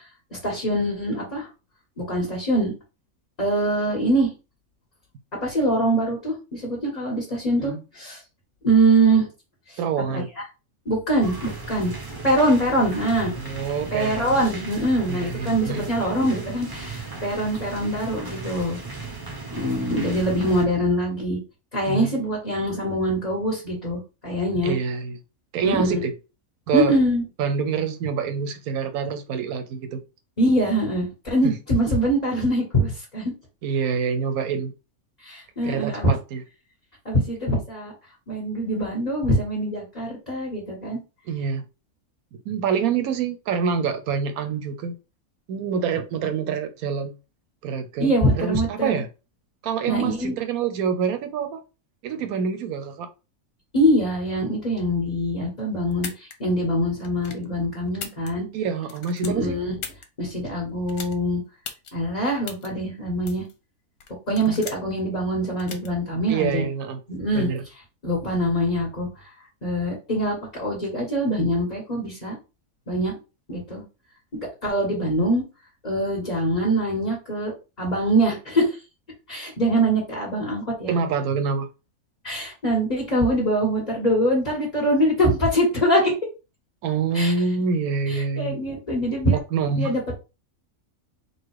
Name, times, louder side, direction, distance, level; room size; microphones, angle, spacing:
voice 1, 0.3-1.5 2.0-2.7 3.4-4.3 5.4-8.2 8.6-9.3 9.7-9.8 10.1-10.2 10.8-11.9 12.2-13.3 13.9-18.8 19.5-21.4 21.7-24.7 25.6-26.1 26.7-27.2 30.4-33.3 35.2-36.1 37.0-37.9 38.3-41.0 48.0-48.9 49.9-50.4 53.7-58.5 59.2-59.8 60.2-61.4 61.9-63.4 64.3-66.6 67.1-67.5 68.0-69.1 69.6-72.4 72.9-73.1 73.5-73.8 74.4-75.4 75.8-78.8 79.3-80.9 82.2-86.1 87.1-87.3 88.4-89.4 89.7-90.2, right 1 dB, 30° left, 1.5 m, -23 dB
voice 2, 9.8-10.3 13.4-14.4 15.1-15.9 21.9-22.1 24.6-25.2 25.5-26.1 26.7-26.9 27.4-30.0 31.4-31.5 33.6-34.7 35.6-36.4 41.3-41.6 42.5-45.0 45.5-47.1 47.6-49.1 49.6-51.6 52.0-53.1 58.5-59.5 64.5-64.6 66.3-67.0 67.3-67.6 80.9-81.7 86.8-88.6 89.5-89.9, right 6 dB, 85° right, 1.2 m, -26 dB
sound 1, 11.2-20.7, right 3 dB, 20° right, 0.6 m, -36 dB
sound 2, 55.9-56.3 57.0-57.4 57.9-58.6 58.9-60.1 60.9-61.2 61.7-61.9 62.4-62.7 63.3-63.5 64.0-64.9 65.6-65.9, left 6 dB, 80° left, 1.3 m, -37 dB
4.1 x 2.4 x 4.7 m
omnidirectional pair, 1.5 m